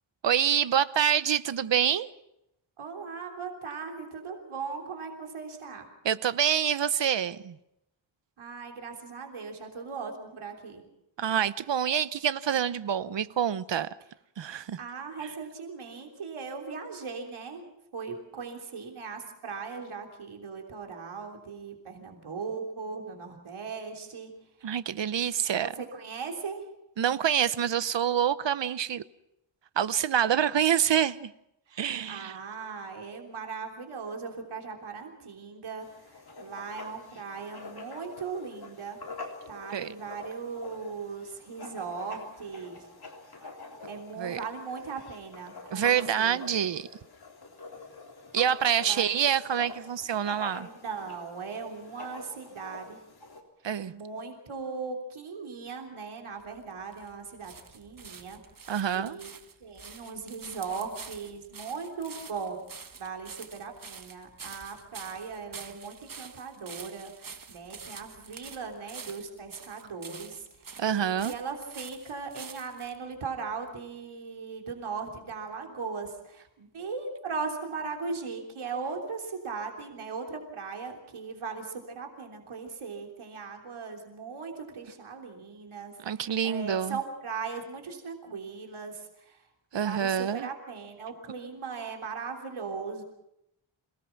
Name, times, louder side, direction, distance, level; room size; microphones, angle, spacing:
voice 1, 0.2-2.1 6.0-7.6 11.2-13.9 14.4-14.8 24.6-25.7 27.0-29.0 29.8-31.3 31.8-32.4 39.7-39.9 44.2-44.4 45.7-46.9 48.3-50.7 53.6-53.9 58.7-59.2 70.8-71.3 86.0-87.0 89.7-90.5, right 9 dB, 65° right, 0.9 m, -26 dB
voice 2, 2.8-5.9 8.4-10.8 14.8-17.6 17.9-24.3 25.8-26.7 31.7-31.8 32.1-39.0 39.5-42.9 43.9-46.4 48.8-49.2 50.6-53.0 53.9-58.4 58.9-59.3 59.6-62.6 63.0-89.4 89.7-93.0, right 5 dB, 90° right, 3.5 m, -38 dB
Writing, 35.8-53.4, left 3 dB, 50° left, 3.7 m, -46 dB
sound 1, 56.4-73.0 73.7-73.8, right 5 dB, 45° right, 1.3 m, -47 dB
27.0 x 18.5 x 5.9 m
wide cardioid pair, 105°, 48 cm